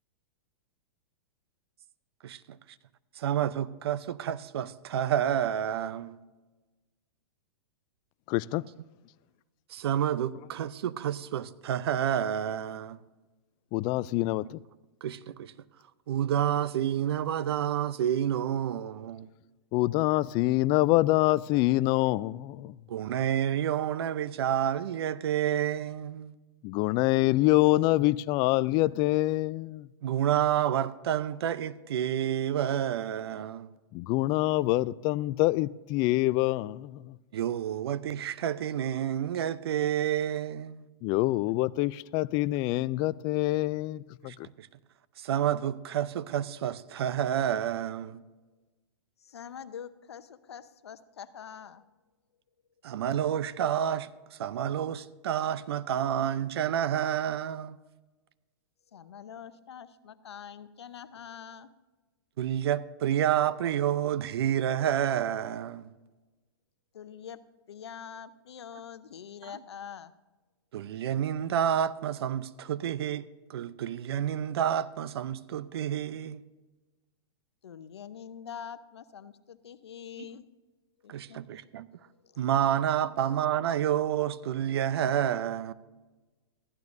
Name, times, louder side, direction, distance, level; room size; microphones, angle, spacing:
voice 1, 2.2-2.6 3.2-6.2 9.7-13.0 15.0-15.5 16.1-19.3 22.9-26.3 30.0-33.7 37.3-40.9 44.2-44.7 45.2-48.2 52.8-57.8 62.4-65.9 70.7-73.2 73.5-76.4 81.1-81.9 82.4-85.7, right 10 dB, 70° right, 0.6 m, -29 dB
voice 2, 8.3-8.6 13.7-14.6 19.7-22.8 26.6-29.9 33.9-37.1 41.0-44.3, left 18 dB, 35° left, 0.3 m, -26 dB
voice 3, 49.2-51.8 58.9-61.7 66.9-67.4 67.7-70.1 77.6-80.4 81.0-81.6 82.2-82.4, left 8 dB, 80° left, 0.8 m, -45 dB
15.5 x 11.5 x 2.6 m
hypercardioid pair, 125°, 14 cm